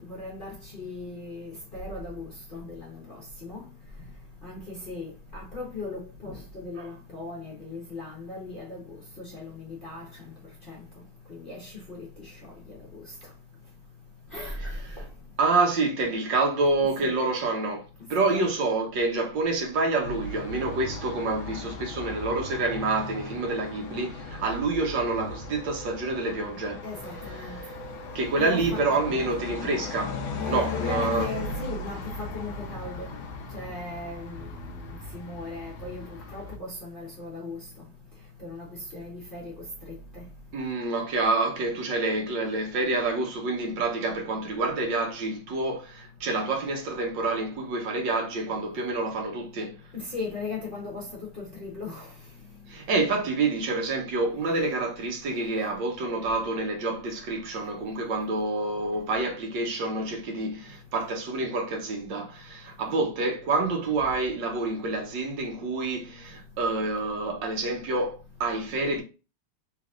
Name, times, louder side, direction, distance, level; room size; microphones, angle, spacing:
voice 1, 0.0-3.6 4.4-10.0 10.7-10.8 11.3-12.3 14.3-14.7 17.0-17.1 18.2-18.5 26.8-27.6 28.4-29.2 30.4-33.1 33.5-34.4 35.1-36.0 36.3-37.6 38.4-38.6 38.9-39.5 40.1-40.2 49.9-52.1, left 3 dB, 35° left, 0.9 m, -37 dB
voice 2, 15.4-26.8 27.4-27.7 28.1-30.2 30.5-31.3 40.5-49.8 52.7-69.0, right 3 dB, 70° right, 1.5 m, -28 dB
sound 1, 20.0-36.6, left 3 dB, 85° left, 1.6 m, -37 dB
4.0 x 3.4 x 2.4 m
omnidirectional pair, 2.2 m